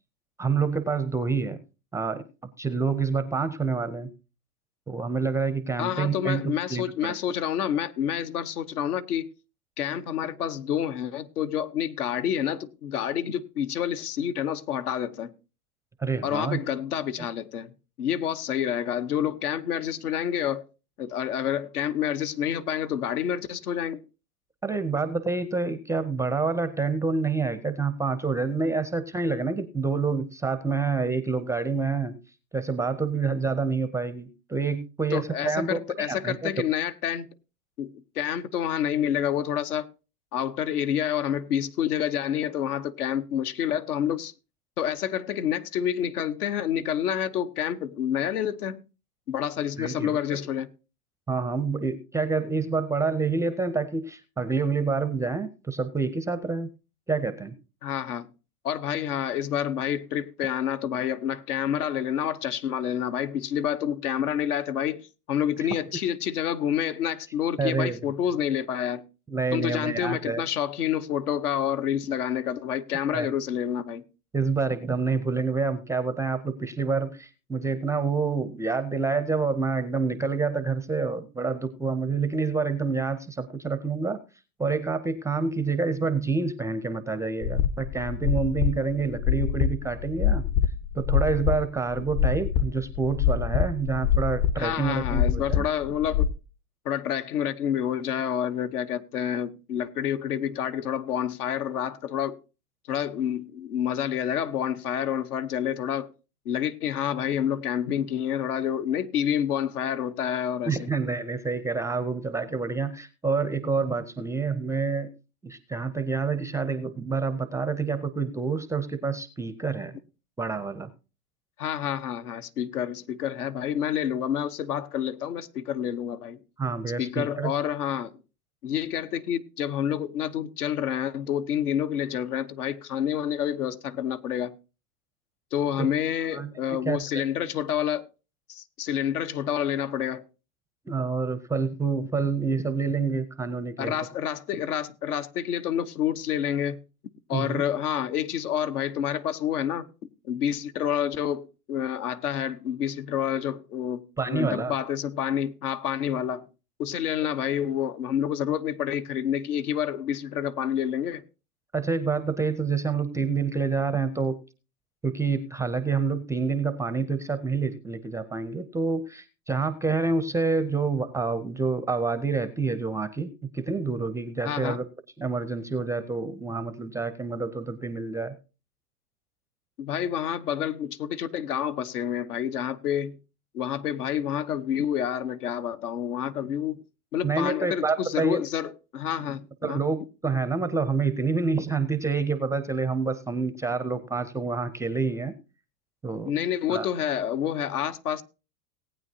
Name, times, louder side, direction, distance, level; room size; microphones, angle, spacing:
voice 1, 0.4-1.6 1.9-2.2 2.6-4.1 4.9-7.2 16.0-16.6 24.6-32.1 32.5-36.5 49.8-50.4 51.3-56.7 57.1-57.6 65.6-65.7 67.6-68.0 69.3-70.4 73.1-73.3 74.3-84.2 84.6-90.4 90.9-95.6 110.7-115.1 115.4-120.0 120.4-120.9 126.6-127.5 135.8-135.9 136.3-136.5 136.9-137.2 140.9-144.0 147.3-147.6 154.2-154.8 161.7-164.4 165.0-174.8 175.2-178.4 187.2-188.4 189.6-195.3 196.0-196.3 196.7-196.9, right 4 dB, 5° right, 0.4 m, -27 dB
voice 2, 5.8-9.3 9.8-15.3 16.2-17.7 18.0-20.6 21.0-24.0 35.1-37.3 37.8-39.9 40.3-44.3 44.8-48.8 49.3-50.7 57.8-58.3 58.6-69.0 69.5-74.0 94.6-96.3 96.8-102.4 102.9-106.1 106.4-110.9 121.6-126.4 127.0-128.2 128.6-134.5 135.5-138.1 138.5-140.2 143.8-146.8 147.3-149.9 150.2-156.5 156.8-161.3 174.4-174.8 179.8-183.2 183.5-186.8 187.1-189.8 196.2-198.2, left 10 dB, 80° left, 1.0 m, -28 dB
sound 1, 87.4-91.6 91.9-96.3, left 8 dB, 55° left, 1.0 m, -25 dB
18.5 x 8.8 x 2.7 m
hypercardioid pair, 115°, 44 cm